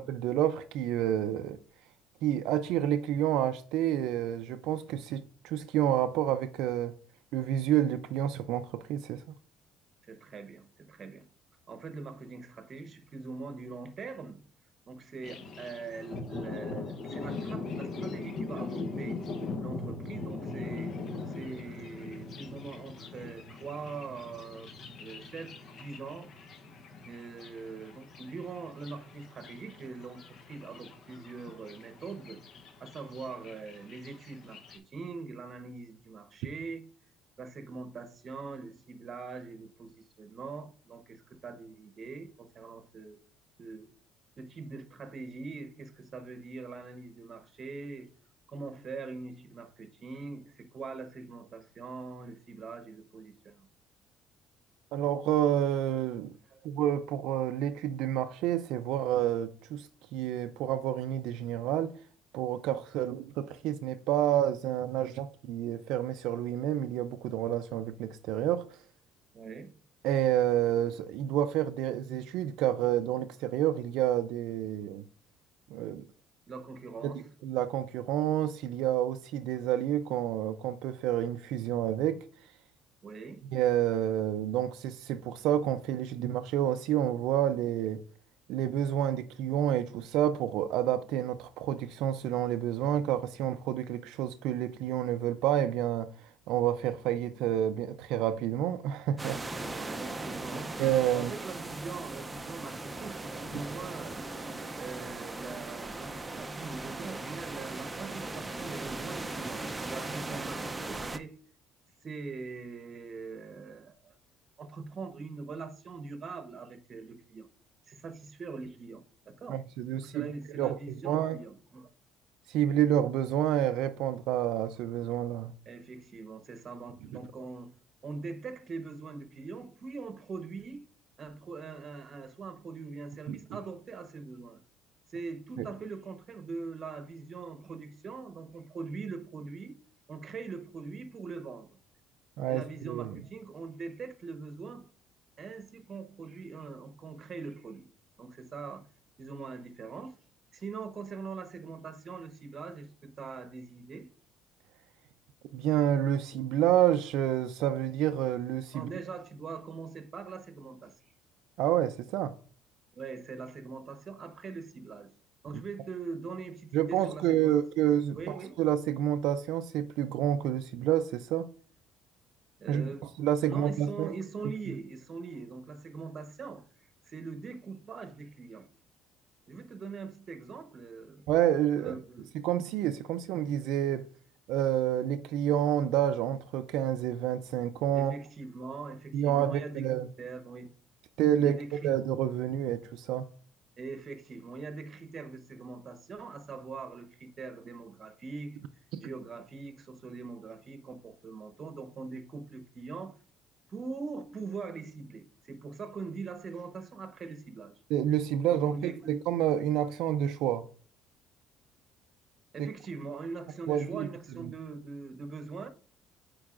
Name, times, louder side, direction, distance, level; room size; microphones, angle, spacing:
voice 1, 0.0-1.6 2.2-6.9 7.3-9.2 54.9-56.3 56.6-61.9 62.3-68.8 70.0-75.0 75.7-76.0 77.0-77.1 77.4-82.2 83.5-88.0 88.5-99.4 100.8-101.3 119.5-120.3 120.5-120.8 121.0-121.4 122.5-125.5 133.3-133.4 135.6-135.7 142.4-143.2 155.5-158.9 161.6-162.3 166.7-171.5 172.7-174.1 181.3-181.9 182.4-184.1 184.5-188.2 189.1-190.1 191.2-191.6 191.8-193.3 207.9-210.6 212.6-212.7 213.7-214.1, right 11 dB, 80° right, 0.4 m, -29 dB
voice 2, 10.0-11.3 11.7-14.4 14.9-19.3 19.6-21.0 21.3-24.7 25.0-26.3 27.0-32.4 32.8-36.9 37.4-43.2 43.6-43.9 44.4-48.1 48.5-53.7 56.5-56.7 69.3-69.8 76.5-77.3 83.0-83.5 99.6-100.8 101.1-104.2 104.8-111.4 112.0-114.1 114.6-117.5 117.9-119.6 120.0-121.9 125.7-127.7 128.0-130.9 131.2-134.6 135.1-139.8 140.1-141.8 142.5-144.9 145.4-147.9 148.2-148.9 149.2-150.1 150.5-154.1 158.7-160.9 162.9-165.1 165.4-167.7 168.1-168.6 172.6-173.1 173.4-176.7 177.1-178.7 179.5-181.2 181.8-182.3 187.9-189.9 190.2-190.7 191.4-192.0 193.8-198.6 199.0-203.2 203.7-207.8 208.5-209.2 212.5-215.7, right 4 dB, 40° right, 0.9 m, -42 dB
Thunder, 15.2-34.8, left 3 dB, 50° left, 0.9 m, -41 dB
Waves Up Close, 99.2-111.2, right 2 dB, 15° right, 0.5 m, -38 dB
8.7 x 4.6 x 2.5 m
cardioid pair, 115°, 0 cm